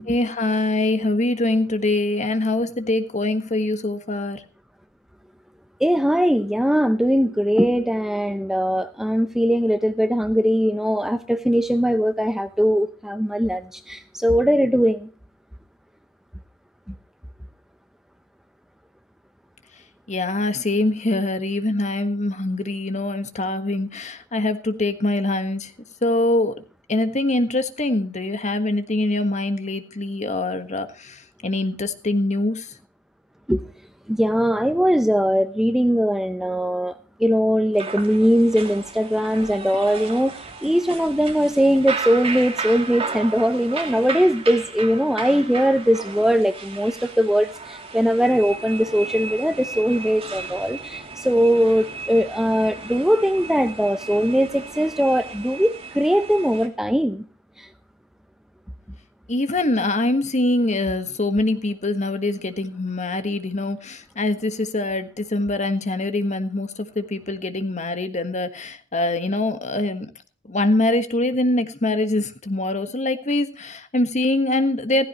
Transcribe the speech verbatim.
Hey, hi, how are you doing today? And how is the day going for you so far? Hey, hi. Yeah, I'm doing great and uh, I'm feeling a little bit hungry. You know, after finishing my work, I have to have my lunch. So, what are you doing? Yeah, same here. Even I'm hungry, you know, I'm starving. I have to take my lunch. So, anything interesting? Do you have anything in your mind lately or uh, any interesting news? Yeah, I was uh, reading on, uh, you know, like the memes and Instagrams and all, you know, each one of them are saying that soulmates, soulmates and all, you know, nowadays this, you know, I hear this word, like most of the words, whenever I open the social media, the soulmates and all. So, uh, uh, do you think that uh, soulmates exist or do we create them over time? Even I'm seeing uh, so many people nowadays getting married, you know, as this is a December and January month, most of the people getting married, and the uh, you know um, one marriage today, then next marriage is tomorrow. So likewise I'm seeing, and they're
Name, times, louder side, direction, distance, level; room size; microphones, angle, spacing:
voice 1, 0.1-4.4 20.1-25.7 26.0-26.5 26.9-32.7 59.3-70.1 70.5-75.1, left 2 dB, 35° left, 1.5 m, -23 dB
voice 2, 5.8-15.1 33.5-33.6 34.1-57.2 57.6-57.7, equal, ahead, 0.7 m, -20 dB
sound 1, 37.7-56.7, right 4 dB, 30° right, 2.8 m, -34 dB
16.0 x 15.5 x 3.0 m
head